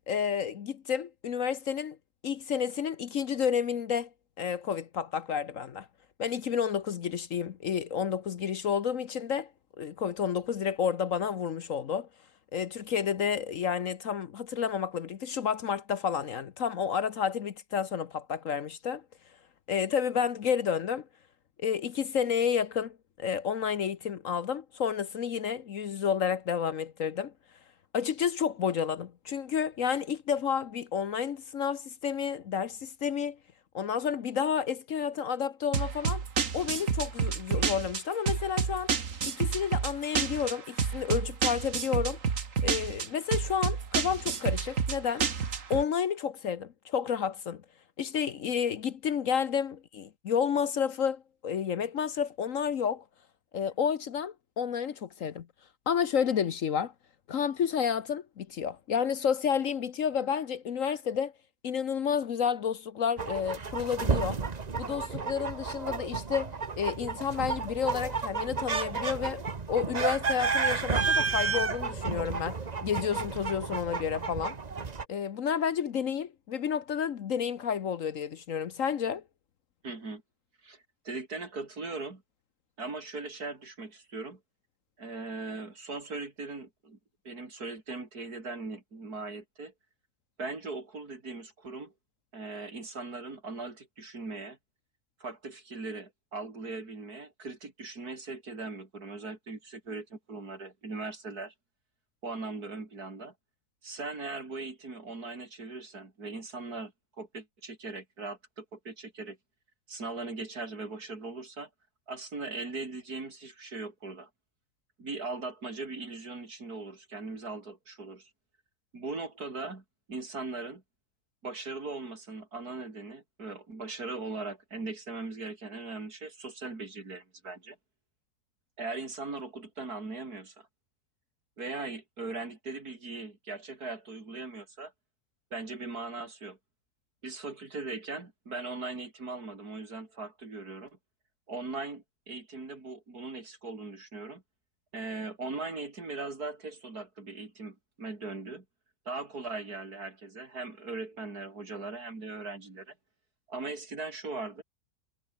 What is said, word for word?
Ee, gittim. Üniversitenin ilk senesinin ikinci döneminde e, Covid patlak verdi bende. Ben iki bin on dokuz girişliyim. E, on dokuz girişli olduğum için de e, Covid on dokuz direkt orada bana vurmuş oldu. E, Türkiye'de de yani tam hatırlamamakla birlikte Şubat Mart'ta falan yani tam o ara tatil bittikten sonra patlak vermişti. E, tabii ben geri döndüm. E, iki seneye yakın e, online eğitim aldım. Sonrasını yine yüz yüze olarak devam ettirdim. Açıkçası çok bocaladım. Çünkü yani ilk defa bir online sınav sistemi, ders sistemi, ondan sonra bir daha eski hayatına adapte olma falan o beni çok z- zorlamıştı. Ama mesela şu an ikisini de anlayabiliyorum. İkisini de ölçüp tartabiliyorum. Ee, mesela şu an kafam çok karışık. Neden? Online'ı çok sevdim. Çok rahatsın. İşte e, gittim geldim yol masrafı, e, yemek masrafı onlar yok. E, o açıdan online'ı çok sevdim. Ama şöyle de bir şey var. Kampüs hayatın bitiyor. Yani sosyalliğin bitiyor ve bence üniversitede inanılmaz güzel dostluklar e, kurulabiliyor. Bu dostlukların dışında da işte e, insan bence birey olarak kendini tanıyabiliyor ve o üniversite hayatını yaşamakta da fayda olduğunu düşünüyorum ben. Geziyorsun, tozuyorsun ona göre falan. E, bunlar bence bir deneyim ve bir noktada deneyim kaybı oluyor diye düşünüyorum. Sence? Hı hı. Dediklerine katılıyorum. Ama şöyle şeyler düşmek istiyorum. Ee, son söylediklerin benim söylediklerimi teyit eden ni- mahiyette. Bence okul dediğimiz kurum e, insanların analitik düşünmeye, farklı fikirleri algılayabilmeye, kritik düşünmeye sevk eden bir kurum. Özellikle yüksek öğretim kurumları, üniversiteler bu anlamda ön planda. Sen eğer bu eğitimi online'a çevirirsen ve insanlar kopya çekerek, rahatlıkla kopya çekerek sınavlarını geçer ve başarılı olursa aslında elde edeceğimiz hiçbir şey yok burada. Bir aldatmaca, bir illüzyonun içinde oluruz. Kendimizi aldatmış oluruz. Bu noktada insanların başarılı olmasının ana nedeni ve başarı olarak endekslememiz gereken en önemli şey sosyal becerilerimiz bence. Eğer insanlar okuduktan anlayamıyorsa veya öğrendikleri bilgiyi gerçek hayatta uygulayamıyorsa bence bir manası yok. Biz fakültedeyken ben online eğitim almadım. O yüzden farklı görüyorum. Online eğitimde bu bunun eksik olduğunu düşünüyorum. Ee, online eğitim biraz daha test odaklı bir eğitime döndü. Daha kolay geldi herkese. Hem öğretmenlere, hocalara hem de öğrencilere. Ama eskiden şu vardı.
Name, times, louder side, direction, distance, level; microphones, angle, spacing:
voice 1, 0.1-2.0 2.2-4.1 4.4-5.9 6.2-9.5 9.8-12.1 12.5-19.0 19.7-21.1 21.6-27.3 27.9-33.4 33.7-36.2 36.5-38.9 39.3-42.2 42.6-45.2 45.7-47.6 48.0-53.0 53.5-55.5 55.9-56.9 57.3-61.3 61.6-64.4 64.8-74.6 75.1-79.2, left 7 dB, 60° left, 1.2 m, -30 dB
sound 1, 35.7-45.8, right 6 dB, 55° right, 1.9 m, -30 dB
sound 2, 63.2-75.0, right 4 dB, 30° right, 1.1 m, -31 dB
voice 2, 79.8-80.2 80.6-82.2 82.8-84.4 85.0-87.0 87.2-89.7 90.4-91.9 92.3-94.6 95.2-101.5 102.2-103.3 103.8-109.4 109.9-111.7 112.1-114.3 115.0-118.3 118.9-120.8 121.4-127.8 128.8-130.7 131.6-134.9 135.5-136.6 137.2-141.0 141.5-144.4 144.9-148.6 149.1-152.9 153.5-154.6, right 3 dB, 70° right, 4.6 m, -39 dB
omnidirectional pair, 1.7 m